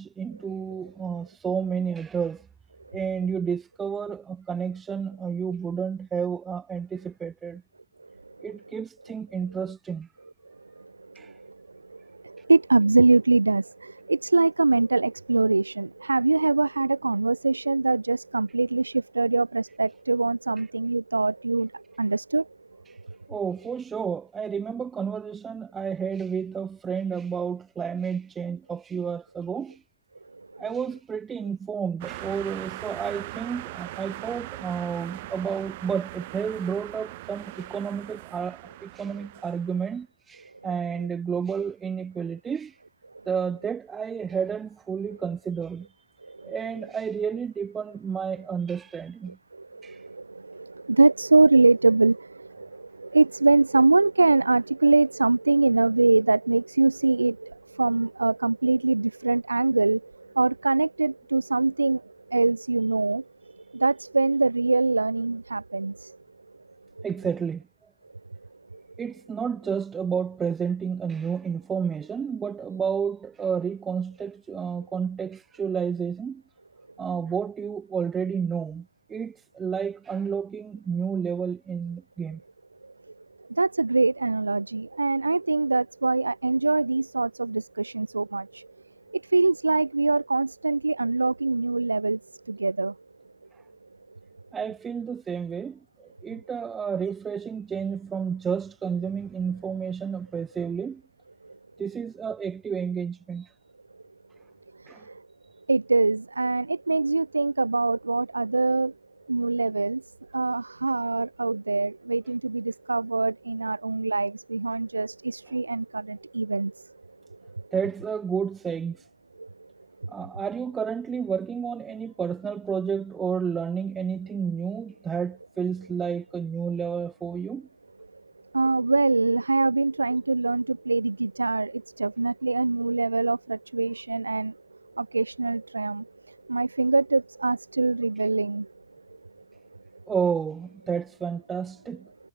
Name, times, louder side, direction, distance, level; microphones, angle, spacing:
voice 1, 0.0-2.5 2.9-7.6 8.4-10.1 11.2-11.3 23.3-29.8 30.6-42.8 43.3-45.9 46.4-49.4 49.8-50.0 67.0-67.6 69.0-76.4 77.0-82.4 94.5-101.0 101.8-103.5 104.9-105.1 117.7-119.0 120.1-127.7 140.1-142.1, right 7 dB, 20° right, 0.7 m, -31 dB
voice 2, 8.0-8.5 10.5-22.5 23.1-23.2 30.3-30.6 46.2-46.6 49.5-63.2 63.5-66.2 67.0-67.1 68.7-68.8 82.8-83.1 83.5-88.7 89.1-92.2 92.5-93.0 101.4-101.6 104.8-105.2 105.7-108.9 109.3-110.0 110.3-116.9 117.5-117.7 119.4-119.7 120.0-120.1 128.5-134.6 134.9-138.7, right 3 dB, 80° right, 0.3 m, -24 dB
sound 1, 32.0-39.9, right 18 dB, 50° right, 1.8 m, -40 dB
figure-of-eight pair, 90°, 0 cm